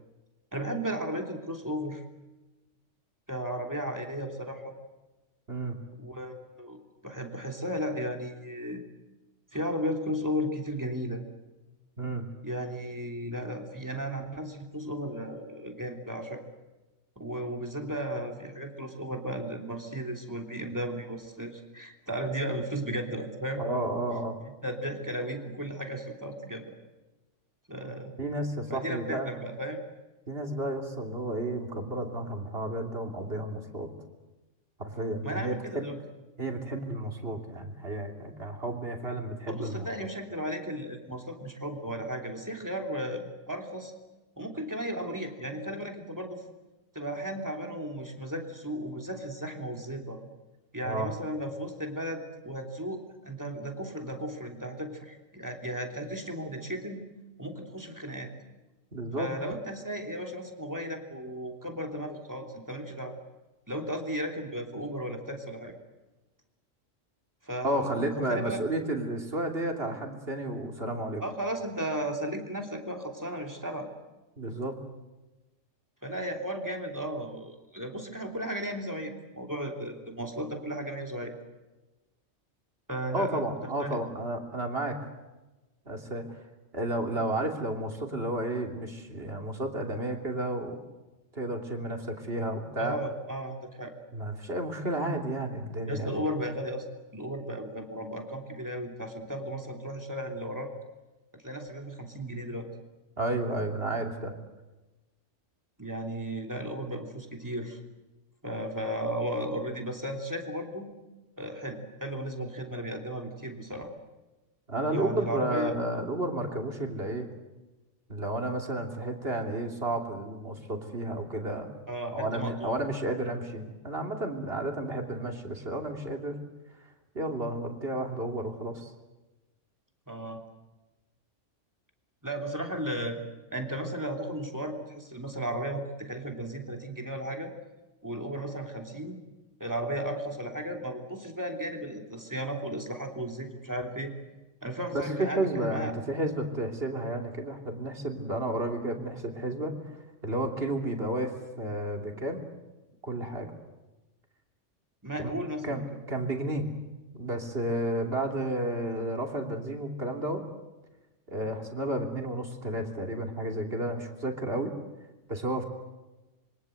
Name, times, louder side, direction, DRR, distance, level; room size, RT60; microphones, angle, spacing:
voice 1, 0.5-2.0 3.3-4.7 6.0-8.8 9.5-11.2 12.4-16.4 17.2-23.6 24.6-26.8 27.7-28.2 28.7-29.8 35.2-36.0 39.5-43.9 44.4-46.4 46.9-50.2 50.7-57.1 57.4-58.3 59.2-63.1 63.7-65.7 67.4-68.6 71.2-73.9 76.0-81.3 82.9-83.4 83.8-84.0 92.8-93.9 95.9-96.8 97.1-100.7 101.3-102.7 105.8-107.8 108.4-110.9 111.4-113.9 114.9-115.7 121.9-122.8 130.1-130.4 132.2-133.2 133.5-137.5 138.0-139.2 139.6-144.1 144.6-145.9 155.0-155.8, equal, 15° right, 3 dB, 3.0 m, -35 dB
voice 2, 12.0-12.3 23.6-24.4 28.2-29.3 30.3-33.9 34.8-35.8 36.4-39.9 50.8-51.1 58.9-59.3 67.6-71.2 74.4-74.7 83.1-85.1 85.8-86.2 86.7-90.8 91.3-93.0 94.1-96.2 103.2-104.3 114.7-117.3 118.1-121.7 122.1-126.4 127.1-128.9 144.9-149.8 150.2-152.4 153.0-153.5 155.2-156.7 157.1-160.4 161.3-164.7 165.3-165.6, right 1 dB, 50° right, 3 dB, 3.3 m, -32 dB
26.5 x 24.0 x 7.9 m, 1.1 s
omnidirectional pair, 1.3 m